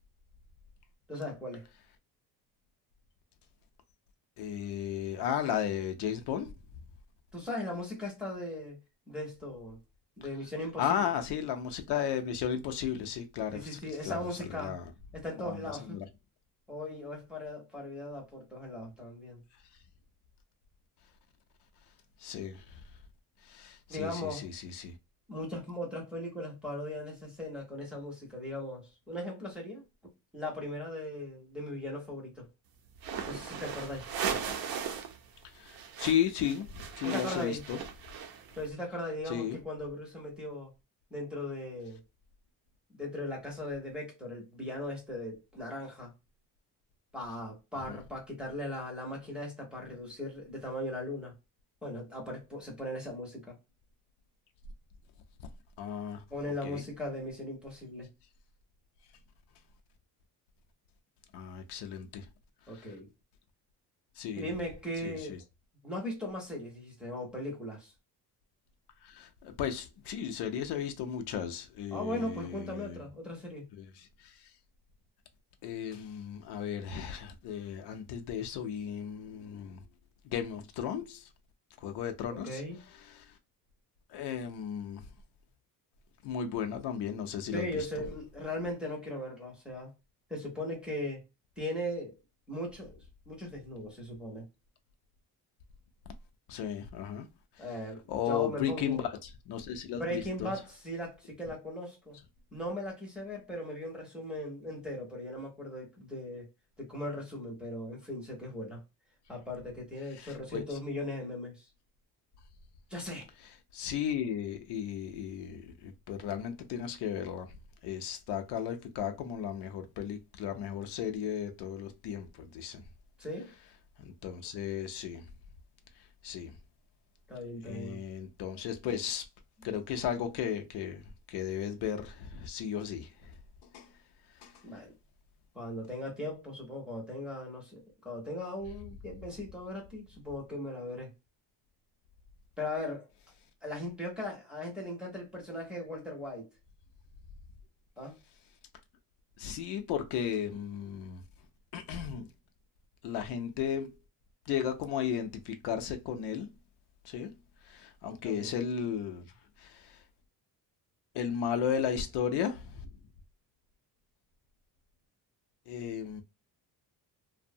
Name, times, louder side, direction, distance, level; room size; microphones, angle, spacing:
voice 1, 1.1-1.6 7.3-8.8 9.1-9.8 10.2-11.0 13.5-14.8 15.1-16.0 16.7-19.4 23.9-24.5 25.3-29.8 30.3-32.5 33.3-34.1 37.0-37.6 38.6-40.7 41.1-42.0 42.9-46.1 47.1-51.3 51.8-53.5 56.3-58.1 62.7-63.1 64.3-65.4 65.8-67.9 71.9-73.7 82.4-82.8 87.5-89.9 90.3-91.2 91.6-92.2 92.5-94.4 97.6-99.0 99.9-102.2 102.5-106.5 106.8-108.8 109.3-111.7 112.9-113.3 123.2-123.5 127.3-128.0 134.6-134.9 135.5-141.1 142.6-143.1 143.6-146.5 148.0-148.1 158.2-158.5, left 1 dB, ahead, 0.7 m, -38 dB
voice 2, 4.4-6.5 10.8-13.8 14.1-14.8 15.4-15.6 15.9-16.1 22.2-22.8 23.4-24.9 35.5-37.8 39.3-39.6 47.9-48.0 55.8-56.2 56.6-56.8 61.3-62.3 62.7-62.9 64.2-64.5 65.0-65.4 69.0-73.0 73.7-74.3 75.6-79.8 80.2-81.3 81.8-82.6 83.1-83.3 84.1-85.1 86.2-87.9 96.5-97.3 97.6-97.7 98.1-100.5 110.2-110.6 113.7-117.5 117.8-122.8 124.0-125.2 126.2-126.5 127.6-129.2 129.6-131.0 131.3-133.3 133.7-133.9 134.4-134.5 149.4-151.2 151.7-152.3 153.0-154.0 154.5-156.5 157.0-157.3 157.6-159.3 159.6-160.0 161.1-162.9 165.7-166.2, left 9 dB, 80° left, 0.6 m, -35 dB
sound 1, 33.0-35.2 35.4-38.6, right 7 dB, 60° right, 0.5 m, -37 dB
2.6 x 2.1 x 2.6 m
cardioid pair, 180°, 40 cm